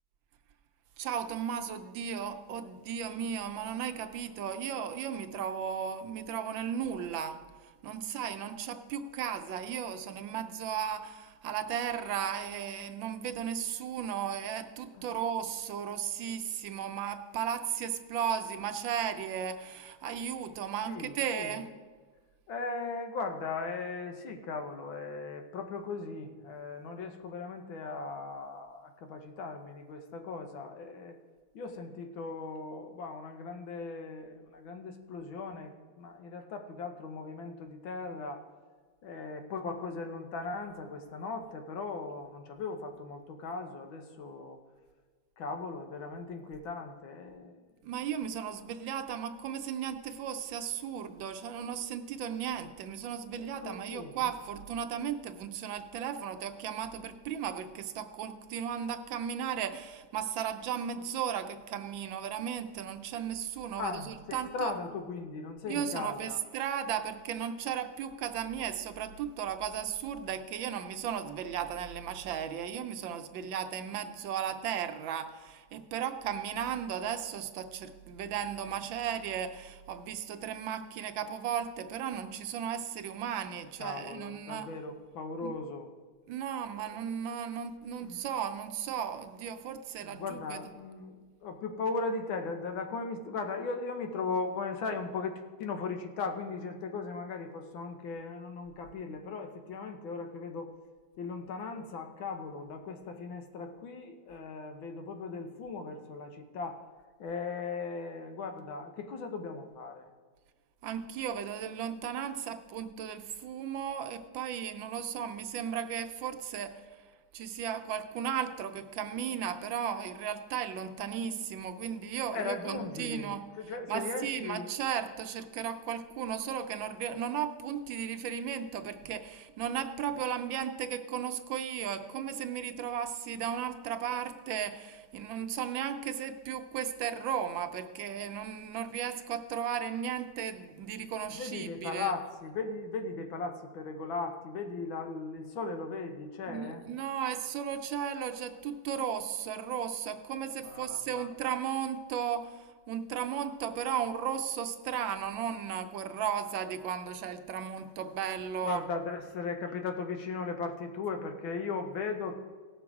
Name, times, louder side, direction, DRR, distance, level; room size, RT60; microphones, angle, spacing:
voice 1, 1.0-7.4 7.8-21.7 47.8-64.8 65.7-84.7 85.4-85.6 86.3-90.6 110.8-116.8 117.3-142.2 146.5-158.8, right 8 dB, 80° right, 8 dB, 1.4 m, -35 dB
voice 2, 20.9-21.6 22.5-31.2 31.5-38.5 39.0-44.6 45.4-47.6 53.4-54.3 63.7-66.4 83.8-85.9 86.8-86.9 88.0-88.2 90.0-100.7 101.2-106.8 107.2-110.1 122.3-124.7 141.3-146.8 150.6-151.3 158.6-162.3, left 4 dB, 90° left, 5 dB, 1.8 m, -38 dB
17.5 x 6.1 x 4.8 m, 1.5 s
omnidirectional pair, 2.1 m